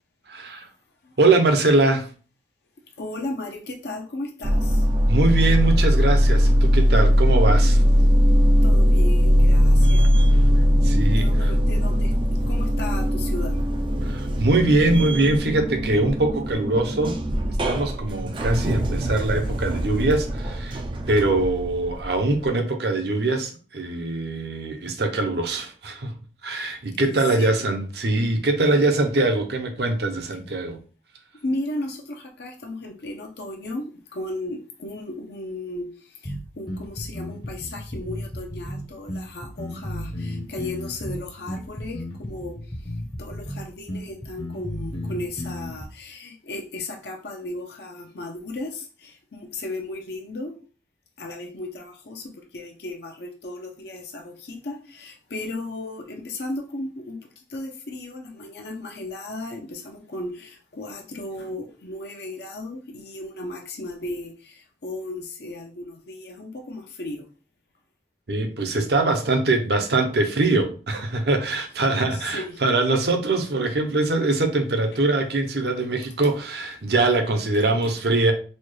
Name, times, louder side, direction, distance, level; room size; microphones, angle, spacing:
voice 1, 0.3-0.7 1.2-2.1 5.1-7.8 10.8-11.5 14.0-17.2 17.7-20.8 21.1-26.2 26.4-30.8 68.3-78.3, right 2 dB, 65° right, 0.7 m, -22 dB
voice 2, 3.0-4.9 8.6-10.1 11.1-12.1 12.5-13.6 27.0-27.6 30.3-30.4 31.4-42.6 43.2-50.6 51.2-67.3 72.1-72.6 74.5-74.6 77.8-77.9, left 2 dB, 65° left, 0.6 m, -35 dB
sound 1, 4.4-22.5, equal, 30° right, 0.3 m, -20 dB
sound 2, 36.2-45.8, left 1 dB, 25° left, 0.7 m, -33 dB
4.2 x 2.2 x 3.2 m
head